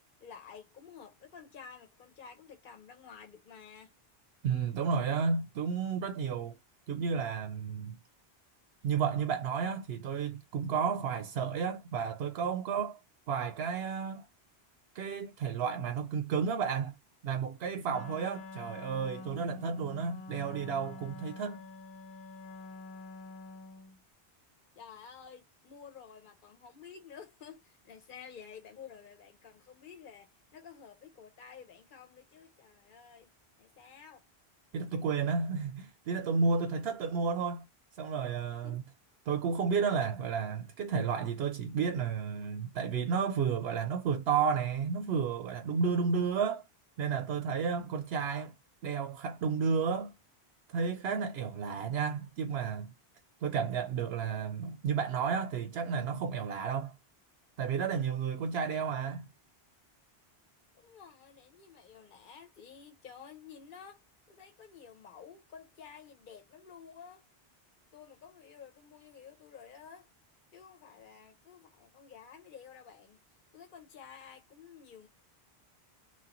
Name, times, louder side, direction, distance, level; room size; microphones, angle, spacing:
voice 1, 0.2-3.9 24.7-33.3 33.6-34.3 38.4-38.9 60.7-64.0 64.3-67.3 67.9-70.1 70.5-73.2 73.5-75.1, left 7 dB, 55° left, 1.0 m, -52 dB
voice 2, 4.4-6.6 6.9-8.0 8.8-13.0 13.3-14.3 14.9-16.9 17.2-21.6 34.7-37.7 38.0-38.8 39.3-46.6 47.0-48.5 48.8-50.1 50.7-52.9 53.4-56.9 57.6-59.3, right 6 dB, 80° right, 0.8 m, -32 dB
Wind instrument woodwind instrument, 17.9-24.0, left 3 dB, 80° left, 1.1 m, -47 dB
3.1 x 2.2 x 2.9 m
omnidirectional pair, 1.1 m